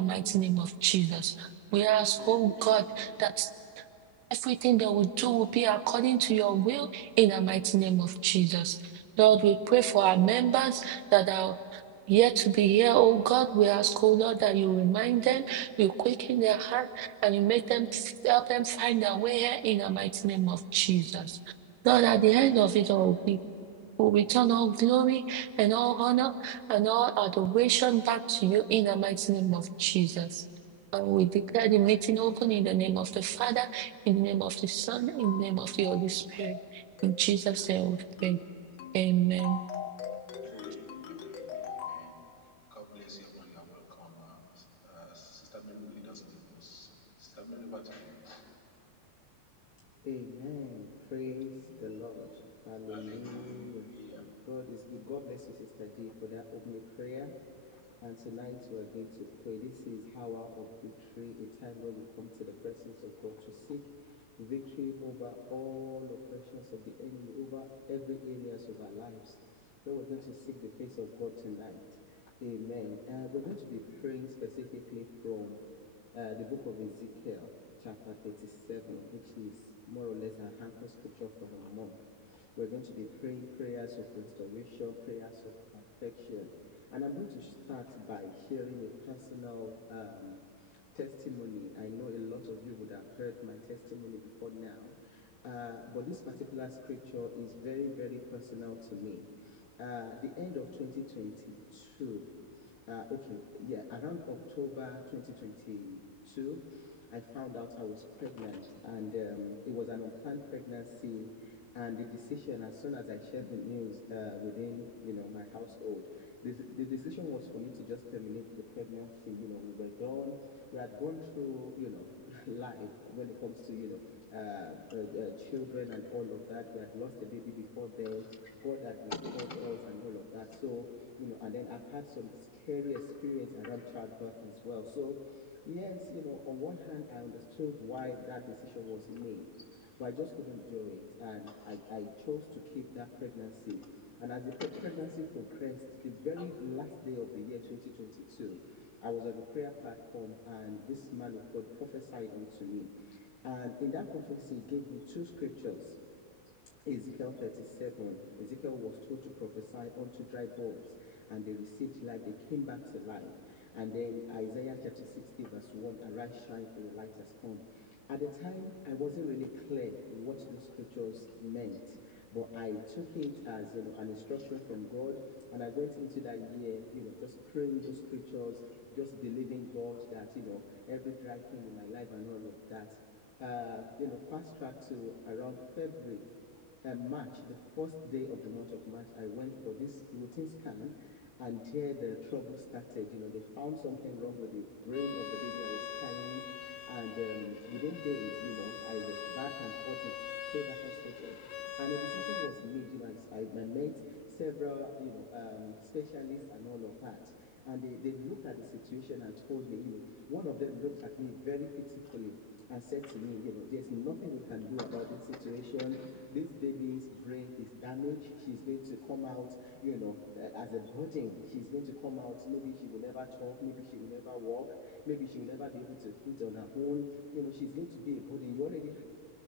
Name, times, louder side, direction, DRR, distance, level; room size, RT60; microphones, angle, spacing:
voice 1, 0.0-3.5 4.3-8.8 9.2-11.8 12.1-21.4 21.8-23.4 24.0-30.4 30.9-38.4 38.9-39.6, right 13 dB, 75° right, 13 dB, 2.1 m, -26 dB
voice 2, 2.1-3.3 9.8-10.7 22.3-23.4 32.0-32.9 40.4-42.1 42.7-48.5 52.9-54.2 141.5-141.8 144.6-144.7 146.4-146.5 216.0-216.1, left 1 dB, 25° left, 0 dB, 3.5 m, -50 dB
sound 1, 35.2-35.5 35.8-36.1 36.4-36.7 37.0-37.3 37.6-37.9 38.2-38.5 38.8-39.0 39.4-42.0, left 8 dB, 65° left, 2.2 m, -40 dB
voice 3, 50.0-51.5 51.8-52.3 52.7-53.9 54.5-57.3 57.7-63.8 64.4-69.4 69.9-71.8 72.4-75.6 76.1-77.5 77.8-79.5 79.9-82.0 82.3-85.4 85.7-90.4 90.9-101.3 101.7-102.2 102.9-120.4 120.7-124.0 124.3-128.2 128.6-130.9 131.2-139.5 140.0-143.8 144.2-155.9 156.9-165.1 165.4-175.2 175.5-178.6 178.9-180.6 180.9-182.9 183.4-186.2 186.8-200.1 200.5-207.2 207.6-210.0 210.3-210.9 211.2-211.8 212.1-212.3 212.7-215.1 215.4-215.9 216.3-227.0 227.3-229.0, left 6 dB, 45° left, -4 dB, 1.8 m, -41 dB
Bowed string instrument, 194.9-202.5, left 10 dB, 90° left, 2.9 m, -42 dB
27.5 x 25.0 x 6.4 m, 2.6 s
omnidirectional pair, 4.4 m